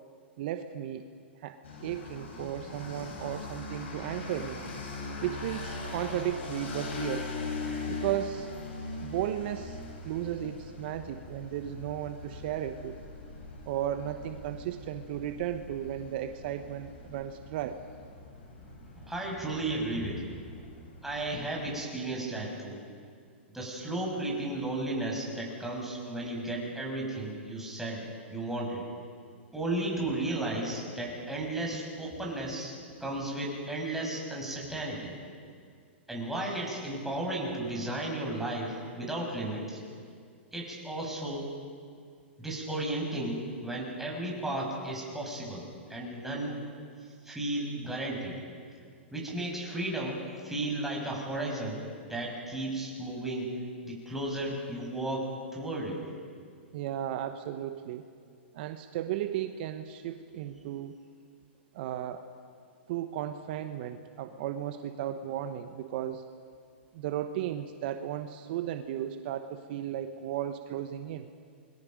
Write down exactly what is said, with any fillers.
left me ha- aching for someone or something to anchor me, which feels contradictory but real. Because boldness loses its magic when there is no one to share it with, or nothing consistent to return to when the excitement runs dry. I truly agree with you. I have experienced that too. The slow creeping loneliness that comes when you get everything you said you wanted, only to realize that endless openness comes with endless uncertainty. And while it's empowering to design your life without limits, it's also disorienting when every path is possible and none feel guaranteed, which makes freedom feel like a horizon that keeps moving the closer you walk toward it. Yeah, absolutely. And stability can shift into uh, to confinement uh, almost without warning because the routines that once soothed you start to feel like walls closing in,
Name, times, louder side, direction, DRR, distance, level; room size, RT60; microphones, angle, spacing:
voice 1, 0.4-1.1 1.4-4.6 5.2-7.3 7.9-8.5 9.0-9.8 10.0-13.0 13.7-17.8 56.7-58.1 58.5-61.0 61.7-62.2 62.9-66.3 66.9-71.3, right 11 dB, 55° right, 8 dB, 1.1 m, -35 dB
sound 1, 1.6-21.5, left 3 dB, 75° left, 7.6 m, -41 dB
voice 2, 18.6-20.4 21.0-22.8 23.5-28.0 28.3-28.9 29.5-35.1 36.1-39.8 40.5-41.5 42.4-46.6 47.2-48.4 49.1-51.8 52.1-53.5 53.8-56.0, right 1 dB, 5° right, -2 dB, 6.1 m, -34 dB
28.5 x 22.0 x 5.3 m, 2.1 s
hypercardioid pair, 120°, 6 cm